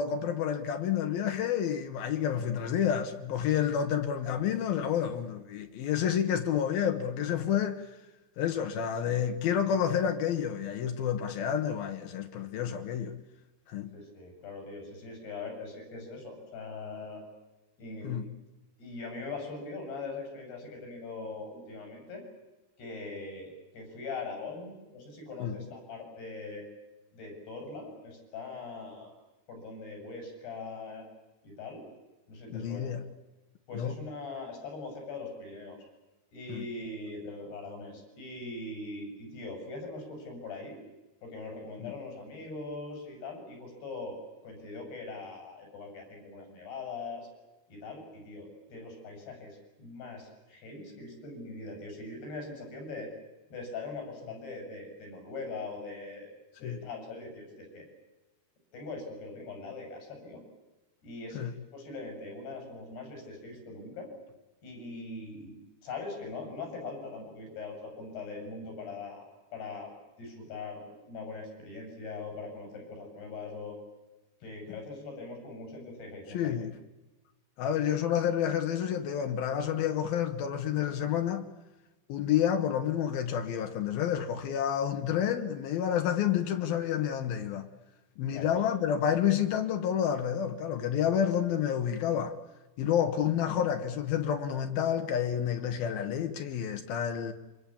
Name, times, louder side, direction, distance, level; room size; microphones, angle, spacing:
voice 1, 0.0-7.9 8.4-13.2 13.7-13.9 18.0-18.3 25.4-25.6 32.5-33.0 33.7-33.9 36.5-36.7 41.8-41.9 56.6-56.8 61.3-61.5 76.3-76.8 77.6-81.5 82.1-87.7 88.2-92.4 92.8-97.3, left 9 dB, 70° left, 3.0 m, -29 dB
voice 2, 13.9-17.2 17.8-18.2 18.8-22.2 22.8-26.6 27.1-29.1 29.5-31.0 31.4-31.8 32.3-32.9 33.7-35.8 36.3-40.8 41.2-47.3 47.7-53.1 53.5-56.3 56.6-57.8 58.7-60.4 61.0-61.4 61.7-64.1 64.6-65.6 65.8-73.8 74.4-76.5 88.3-88.6, left 3 dB, 90° left, 8.5 m, -41 dB
26.0 x 24.5 x 8.6 m
omnidirectional pair, 4.6 m